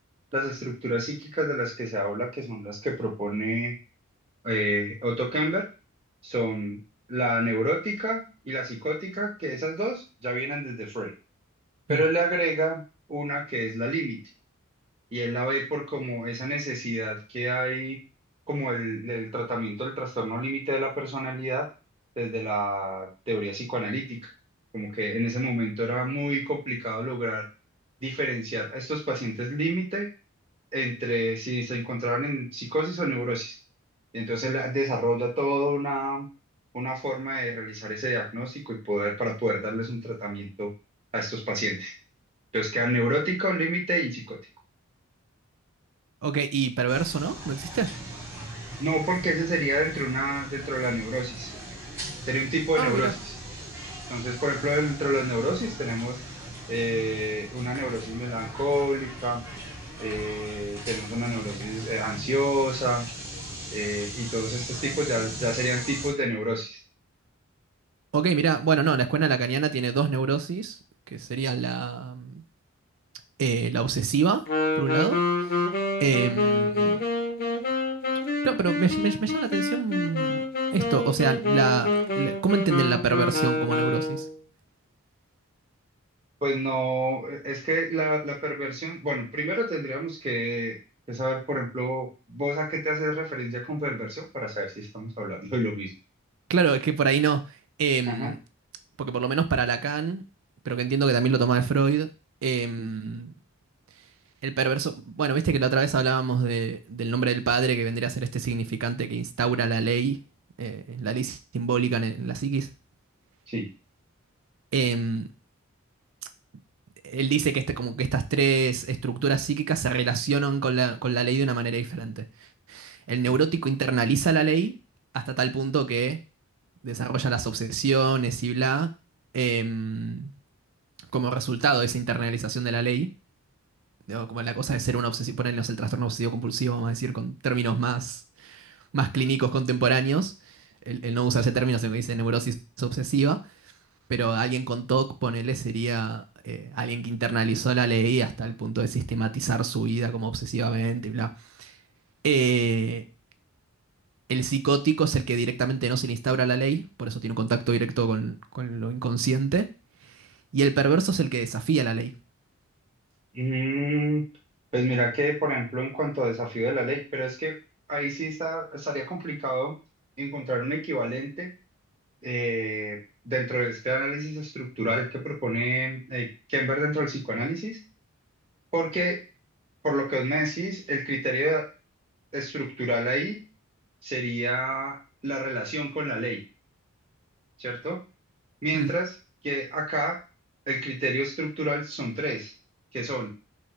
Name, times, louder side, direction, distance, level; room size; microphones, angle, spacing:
voice 1, 0.3-3.7 4.4-5.6 6.2-6.8 7.1-11.1 11.9-12.8 13.1-14.2 15.1-18.0 18.5-21.7 22.2-24.2 24.7-27.4 28.0-30.1 30.7-33.5 34.1-36.3 36.7-40.7 41.1-41.9 42.5-44.4 48.8-51.5 52.2-53.1 54.1-56.2 56.7-59.4 60.0-63.1 63.7-66.8 86.4-90.8 91.1-95.9 98.1-98.3 102.8-102.9 113.5-113.7 163.3-164.2 164.7-167.5 167.9-169.7 170.2-171.5 172.2-173.0 173.2-177.8 178.7-179.2 179.8-181.6 182.3-183.4 184.0-185.0 185.2-186.4 187.6-188.0 188.6-189.1 189.4-190.2 190.7-192.5 192.9-193.3, right 1 dB, 25° right, 1.2 m, -28 dB
voice 2, 46.2-47.9 52.8-53.1 68.1-70.8 71.1-72.4 73.4-74.5 74.8-75.2 76.0-77.0 78.4-80.4 80.7-84.3 96.5-97.4 97.8-98.4 99.0-100.2 100.7-102.1 102.4-103.3 104.4-110.2 110.6-112.7 114.7-115.3 117.0-122.2 122.7-124.7 125.1-126.2 126.8-128.9 129.3-130.3 131.1-133.1 134.1-140.3 140.9-143.4 144.1-151.3 151.6-151.7 152.2-153.0 154.3-159.7 160.5-162.1 188.7-188.9, right 6 dB, 75° right, 0.4 m, -25 dB
sound 1, 46.9-66.1, right 1 dB, 10° right, 0.8 m, -39 dB
Wind instrument woodwind instrument, 74.5-84.4, left 2 dB, 45° left, 0.7 m, -27 dB
4.1 x 2.5 x 3.1 m
head